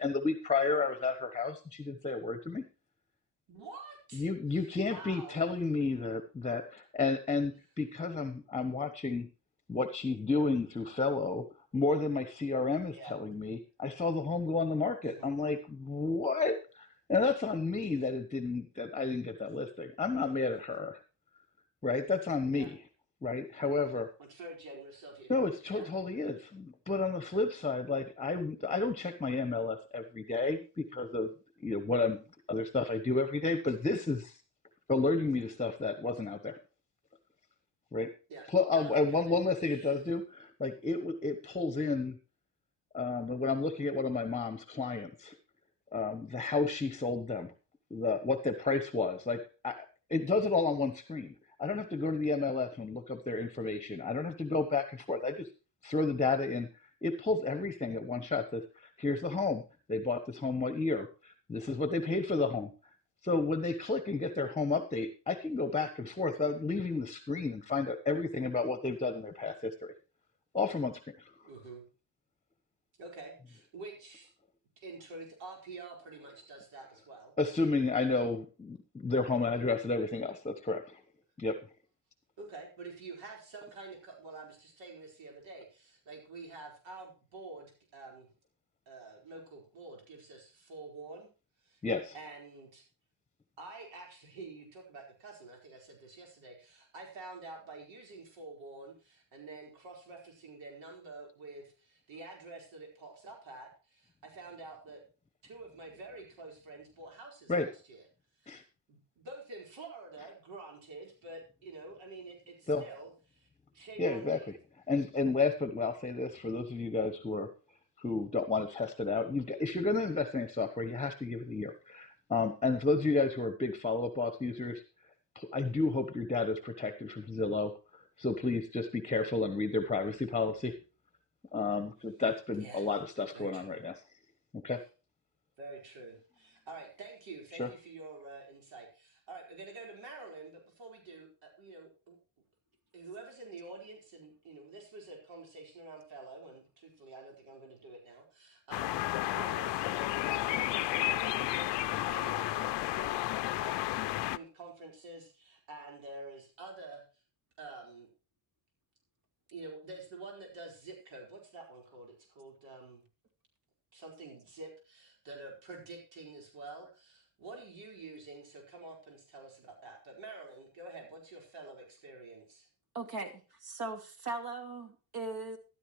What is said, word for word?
and the week prior I was at her house and she didn't say a word to me? What? You you can't wow. be telling me that that and and because I'm I'm watching what she's doing through Fellow more than my C R M is yeah. telling me. I saw the home go on the market. I'm like, what? And that's on me that it didn't that I didn't get that listing. I'm not mad at her, right? That's on me. Right. However, well, it's very generous of you. No, it yeah. totally is. But on the flip side, like I, I don't check my M L S every day because of you know what I'm other stuff I do every day. But this is alerting me to stuff that wasn't out there. Right. Yeah. Plus, uh, one one last thing it does do, like it it pulls in um, when I'm looking at one of my mom's clients, um, the house she sold them, the what their price was. Like I, it does it all on one screen. I don't have to go to the M L S and look up their information. I don't have to go back and forth. I just throw the data in. It pulls everything at one shot. That here's the home. They bought this home what year? This is what they paid for the home. So when they click and get their home update, I can go back and forth without leaving the screen and find out everything about what they've done in their past history. All from one screen. Mm-hmm. Okay. Which, in truth, R P R pretty much does that as well. Assuming I know their home address and everything else. That's correct. Yep. Okay, but if you have some kind of, well, I was just saying this the other day, like we have our board, um, uh, local board gives us forewarn. Yes. And I actually, you talk about your cousin, I think I said this yesterday, I found out by using forewarn and then cross-referencing their number with the address that it pops up at, I found out that two of my very close friends bought houses right. last year. Both in Florida, granted, but, you know, I mean, it, it's so, still... Yeah, exactly. And and last but I'll say this, for those of you guys who are who don't want to test it out, you've got, if you're going to invest in software, you have to give it a year. Um, and for those of you guys who are big Follow Up Boss users, I do hope your data is protected from Zillow. So please just be careful and read their privacy policy. Um, that's been yeah. a lot of stuff going on right now. Okay? Very true. All right, thank you. Thank sure. you for your uh, insight. All right, we're going to go to Marilyn, but before we do, uh, you know, whoever's in the audience, and, you know, this was a conversation around Fellow, and truthfully, I don't think I'm going to do it now. Um, conferences, and there is other, um, you know, there's the one that does zip code. What's that one called? It's called um, something zip that are predicting as well. What are you using? So come up and tell us about that. But Marilyn, go ahead. What's your Fellow experience? Okay, so Fellow is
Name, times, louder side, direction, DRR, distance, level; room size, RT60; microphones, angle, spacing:
voice 1, 0.0-2.6 4.1-9.3 9.7-11.5 11.7-21.0 21.8-22.8 23.2-24.1 25.3-31.3 31.6-34.4 34.9-36.6 37.9-38.1 38.5-42.2 42.9-45.4 45.9-47.5 47.9-55.5 55.8-59.6 59.9-62.9 63.2-69.9 70.5-71.3 77.4-81.0 81.4-81.6 91.8-92.1 107.5-107.7 108.5-108.6 112.7-112.8 114.0-114.4 114.9-117.5 118.0-124.8 125.3-127.7 128.2-130.7 131.5-134.0 134.5-134.8 137.6-137.7, left 3 dB, 15° left, 9 dB, 1.1 m, -32 dB
voice 2, 3.5-5.4 12.9-13.1 15.0-15.3 22.5-22.7 24.2-25.3 25.7-25.8 38.3-38.5 38.7-39.3 39.7-40.0 71.4-71.8 73.0-74.3 74.8-77.3 82.4-88.3 88.9-91.3 91.6-91.8 92.1-92.9 93.6-105.0 105.4-108.0 108.4-113.5 113.7-114.5 132.6-132.9 133.3-133.8 135.6-142.2 142.9-153.8 154.1-157.0 157.6-158.1 159.5-163.0 163.9-172.7, right 3 dB, 80° right, 1 dB, 4.7 m, -48 dB
sound 1, 148.7-154.4, left 17 dB, 70° left, 0.5 m, -32 dB
voice 3, 172.9-175.6, right 3 dB, 55° right, 5 dB, 3.0 m, -39 dB
14.0 x 12.5 x 3.1 m, 0.33 s
cardioid pair, 115°, 44 cm